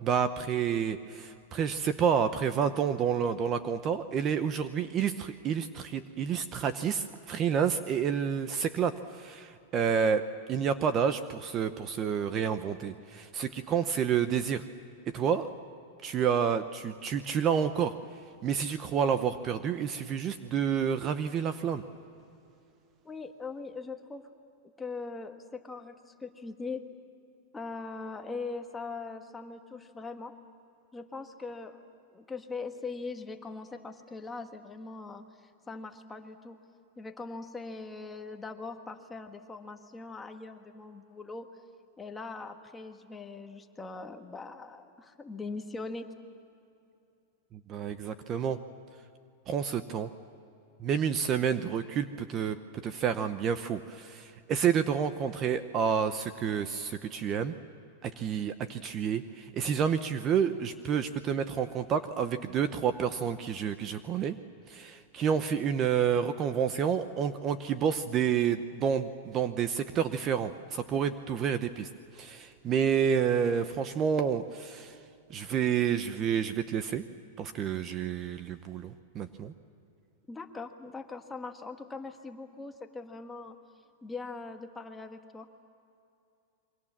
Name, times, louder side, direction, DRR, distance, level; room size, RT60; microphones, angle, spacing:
voice 1, 0.0-10.2 10.5-14.6 15.1-15.5 16.0-17.9 18.4-21.8 47.5-48.6 49.5-50.1 50.8-52.6 52.8-57.5 58.0-64.4 64.7-75.0 75.3-77.0 77.4-79.5, right 7 dB, 25° right, 11 dB, 0.8 m, -29 dB
voice 2, 23.0-24.3 24.8-26.9 27.5-30.3 30.9-31.8 32.1-36.6 37.0-41.5 42.0-46.1 80.3-83.6 84.0-85.5, left 3 dB, 10° left, 5 dB, 1.4 m, -41 dB
28.5 x 24.0 x 7.4 m, 2.7 s
supercardioid pair, 155°, 0 cm